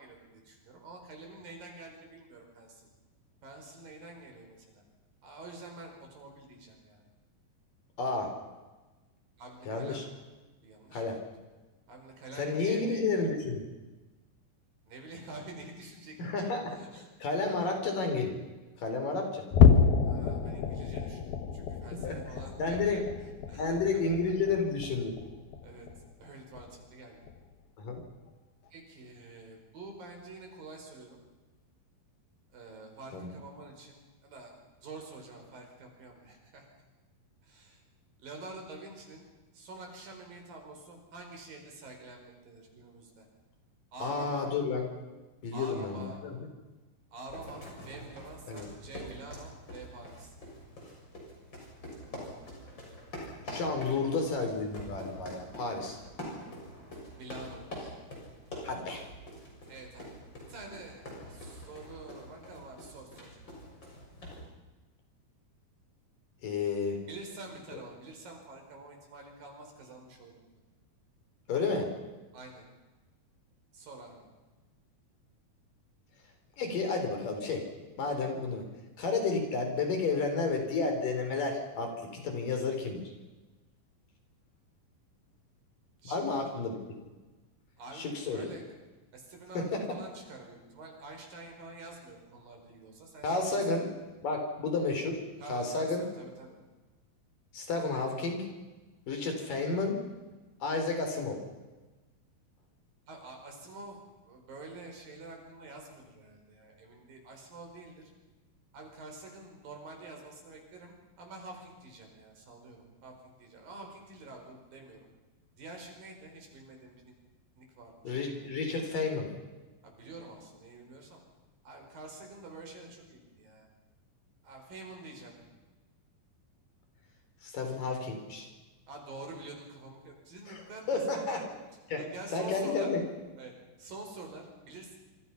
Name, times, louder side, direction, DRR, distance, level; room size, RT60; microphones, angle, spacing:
voice 1, 0.0-2.8 3.4-4.8 5.2-7.0 9.4-10.1 10.6-11.2 11.9-13.0 14.9-16.4 16.7-17.1 17.6-17.7 20.0-21.2 21.5-23.0 23.5-24.0 25.6-25.9 26.2-27.2 28.7-31.2 32.5-36.7 37.4-37.8 38.2-39.3 39.5-43.3 43.9-44.5 45.5-46.3 47.1-50.3 57.1-58.0 59.7-60.1 60.5-63.3 67.0-70.3 72.3-72.6 73.7-74.2 86.0-86.4 87.8-88.6 89.1-93.9 95.4-96.6 97.9-98.1 103.1-108.1 108.7-115.0 115.6-117.1 117.6-118.5 119.8-121.2 121.6-123.7 124.4-125.5 128.9-131.4 132.0-132.9 133.4-133.5 133.8-135.0, right 2 dB, 70° right, 2 dB, 6.6 m, -47 dB
voice 2, 8.0-8.4 9.7-10.0 10.9-11.2 12.4-13.6 16.2-16.7 17.2-18.4 18.8-19.4 22.0-22.2 22.6-23.0 23.6-25.2 27.8-28.0 33.1-33.3 44.0-44.9 45.4-46.4 48.5-48.7 53.5-56.0 58.6-59.0 66.4-67.0 71.5-71.9 76.6-77.7 78.0-78.7 79.0-83.1 86.1-86.7 87.9-88.5 89.6-89.8 93.2-93.9 94.2-95.2 95.5-96.0 97.5-98.5 99.1-100.0 100.6-101.4 118.0-119.3 127.4-128.5 130.5-130.6 130.9-131.4 131.9-132.1 132.3-133.0, left 4 dB, 65° left, 4 dB, 5.5 m, -31 dB
sound 1, 19.5-26.2 26.5-26.8 27.2-27.4 27.9-28.1, left 6 dB, 80° left, 3.2 m, -28 dB
sound 2, 47.3-64.5, equal, 30° left, 7.2 m, -46 dB
26.5 x 26.5 x 5.8 m, 1.2 s
omnidirectional pair, 4.2 m